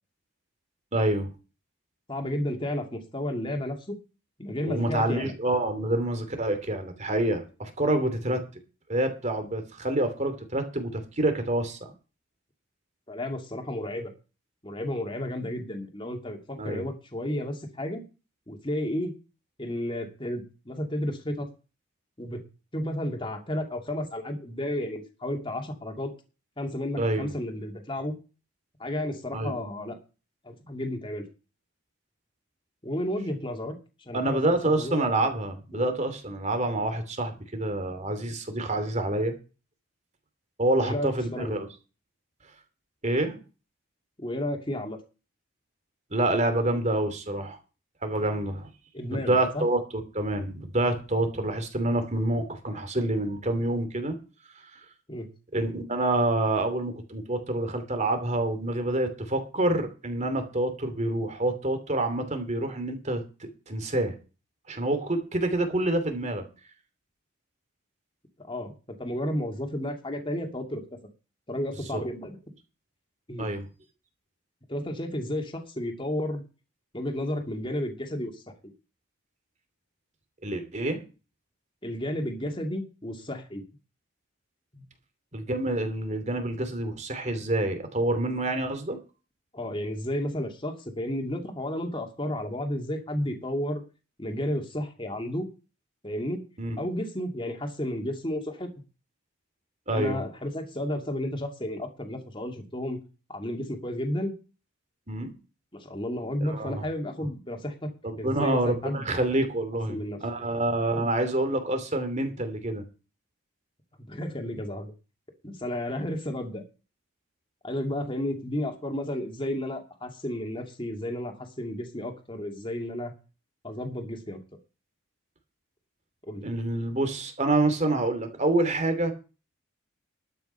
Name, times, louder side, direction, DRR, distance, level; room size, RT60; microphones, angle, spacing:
voice 1, 0.9-1.3 4.7-8.4 8.9-11.9 16.6-16.8 27.0-27.3 29.3-29.6 34.1-39.4 40.6-41.7 43.0-43.4 46.1-47.6 48.0-48.7 49.1-54.2 55.5-64.1 64.7-66.4 71.9-72.0 73.4-73.6 80.4-81.0 85.3-89.0 96.6-96.8 99.9-100.2 105.1-105.3 106.4-106.9 108.0-112.8 126.4-129.1, right 1 dB, 30° right, 7 dB, 2.8 m, -27 dB
voice 2, 2.1-4.0 4.4-5.3 13.1-14.1 14.6-18.0 18.5-19.1 19.6-21.5 22.2-22.4 22.7-26.1 26.6-28.1 28.8-30.0 30.4-31.3 32.8-33.8 34.1-35.1 35.7-35.9 40.8-41.5 44.2-45.0 48.9-49.7 55.1-55.3 68.5-68.7 69.0-70.8 71.5-72.4 73.3-73.5 74.7-76.4 76.9-78.4 81.8-83.6 84.7-84.8 89.5-93.8 94.2-95.5 96.0-96.4 96.8-98.7 99.9-103.0 103.3-104.3 105.7-107.9 108.2-109.1 109.9-110.2 110.9-111.1 114.0-114.9 115.4-116.6 117.6-123.1 123.6-124.4 126.3-126.4, left 1 dB, 25° left, 3 dB, 2.4 m, -32 dB
12.5 x 8.9 x 5.7 m, 0.33 s
head